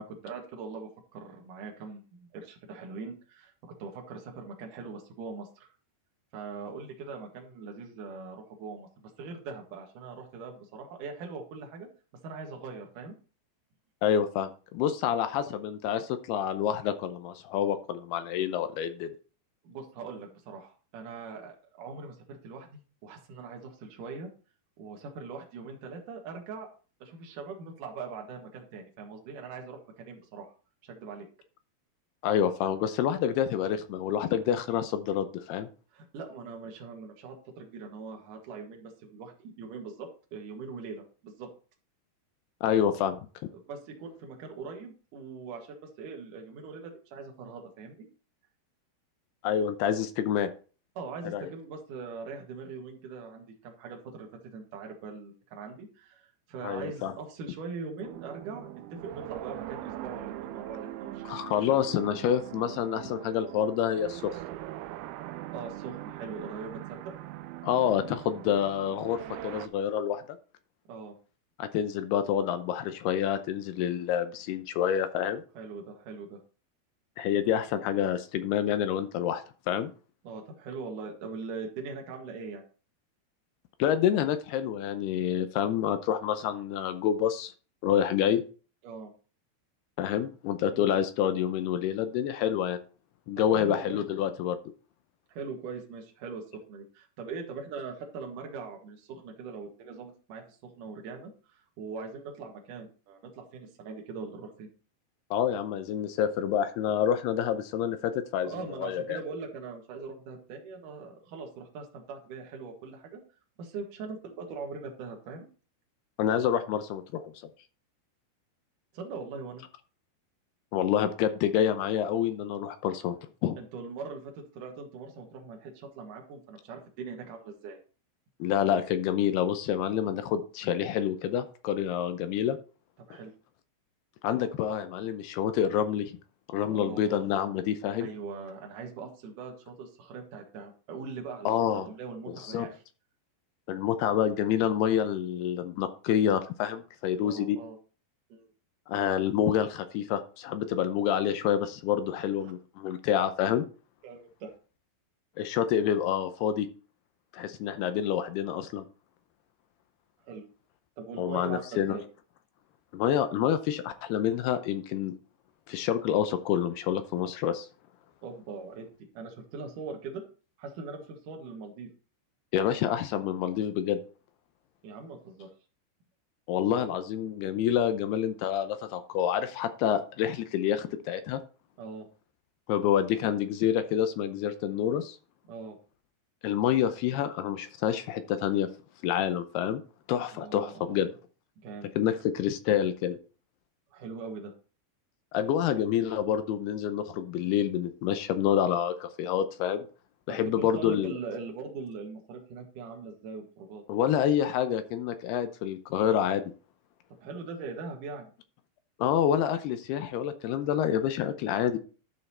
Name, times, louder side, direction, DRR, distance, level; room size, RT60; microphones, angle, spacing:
voice 1, 0.0-3.5 3.8-5.7 6.3-11.9 12.2-13.1 19.6-24.3 24.8-26.7 27.0-30.5 30.8-31.3 35.9-41.5 43.5-48.1 51.0-61.2 65.5-67.1 70.9-71.2 75.5-76.4 80.2-82.6 88.8-89.1 90.7-90.9 93.4-94.0 95.3-104.7 108.4-113.2 113.6-115.5 118.9-119.6 123.6-127.8 133.1-133.3 136.7-137.2 138.0-142.8 147.2-147.8 148.3-148.5 152.4-152.5 154.0-154.5 160.2-160.5 161.0-162.0 168.2-168.9 169.1-170.2 170.6-171.9 174.8-175.5 181.8-182.1 185.5-185.8 190.3-191.1 191.6-191.9 193.9-194.5 200.3-203.8 207.2-208.3, right 4 dB, 55° right, 1 dB, 3.0 m, -41 dB
voice 2, 14.0-19.1 32.2-35.7 42.6-43.2 49.4-50.5 51.3-51.5 56.6-57.1 61.3-64.2 67.6-70.2 71.6-75.4 77.2-79.9 83.8-87.5 87.8-88.4 90.0-92.8 93.3-94.6 105.3-108.5 108.8-109.2 116.2-117.3 120.7-123.2 123.4-123.6 128.4-132.6 134.2-136.1 136.5-138.1 141.5-141.9 142.5-142.7 143.7-147.6 148.9-153.7 155.4-156.7 157.3-158.8 161.2-162.0 162.9-165.1 165.7-167.7 172.5-174.0 176.5-181.4 182.7-185.2 186.4-188.7 189.0-189.8 190.1-191.1 192.0-193.2 195.3-199.9 200.3-201.1 203.9-206.5 209.0-211.8, left 9 dB, 80° left, 10 dB, 2.7 m, -28 dB
sound 1, 58.0-69.7, right 14 dB, 80° right, 2.3 m, -41 dB
12.0 x 5.6 x 4.2 m, 0.37 s
omnidirectional pair, 4.8 m